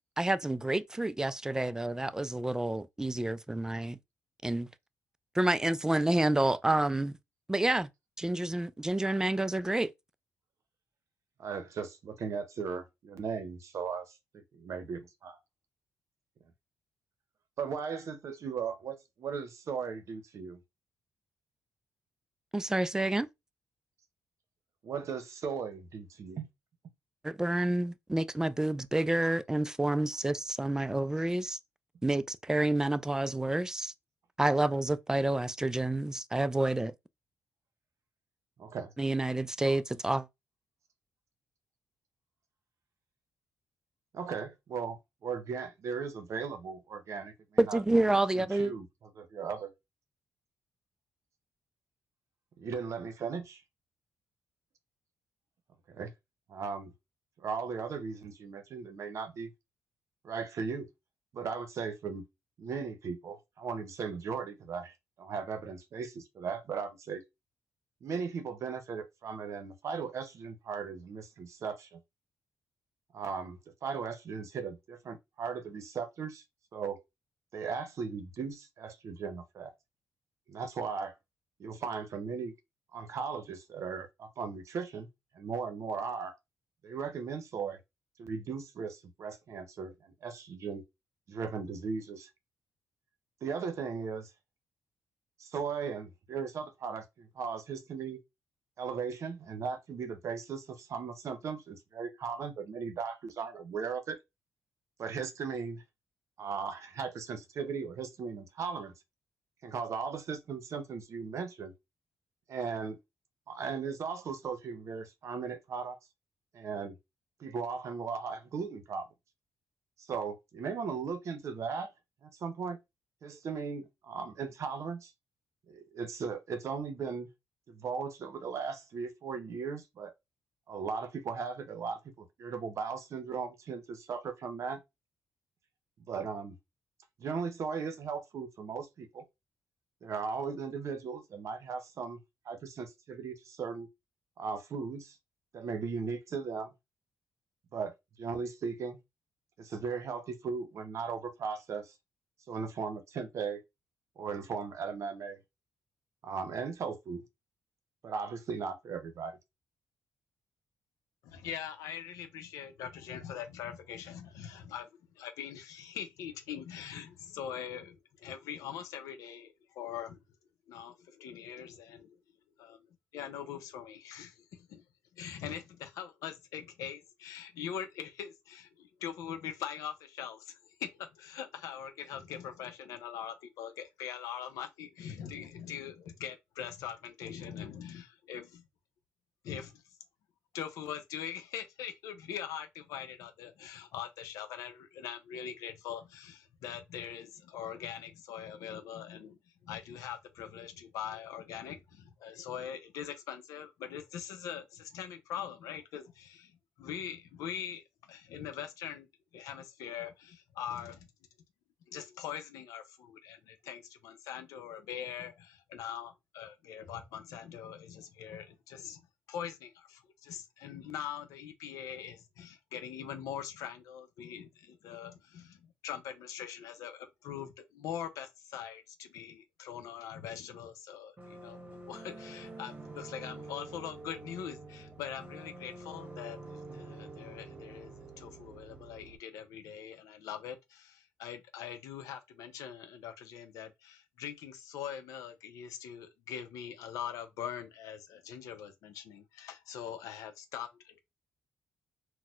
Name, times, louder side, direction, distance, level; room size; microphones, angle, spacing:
voice 1, 0.2-4.0 4.4-4.7 5.3-7.1 7.5-7.9 8.2-9.9 22.5-23.3 27.2-31.6 32.0-33.9 34.4-36.9 39.0-40.3 47.6-48.7, right 2 dB, 10° right, 0.3 m, -29 dB
voice 2, 11.4-15.4 16.4-16.5 17.6-20.6 24.8-26.5 38.6-38.9 44.1-47.8 48.3-49.7 52.6-53.6 55.9-56.1 56.5-56.9 57.4-59.5 60.2-60.9 61.3-62.2 62.6-67.2 68.0-72.0 73.1-76.4 76.7-77.0 77.5-79.7 80.5-81.2 81.6-82.5 82.9-85.1 85.3-86.4 86.8-87.8 88.2-90.8 91.3-92.3 93.4-94.3 95.4-98.2 98.8-104.2 105.0-105.8 106.4-108.9 109.6-111.7 112.5-113.0 113.5-116.0 116.5-117.0 117.4-119.1 120.0-121.9 122.2-122.8 123.2-125.1 125.7-127.3 127.7-130.1 130.7-134.8 136.0-136.6 137.2-139.3 140.0-143.9 144.4-145.2 145.5-146.7 147.7-149.0 149.6-152.0 152.5-153.6 154.2-155.4 156.2-157.2 158.0-159.4, right 5 dB, 60° right, 0.7 m, -37 dB
voice 3, 161.2-164.9 165.2-170.2 170.7-172.2 172.6-172.8 173.1-174.8 175.1-188.6 189.4-189.8 190.5-206.5 206.8-209.1 209.3-211.1 211.9-219.0 219.3-231.6 231.9-251.0, left 9 dB, 85° left, 0.6 m, -42 dB
sound 1, 231.2-239.2, right 3 dB, 30° right, 1.0 m, -47 dB
4.1 x 2.1 x 2.4 m
cardioid pair, 65°, 6 cm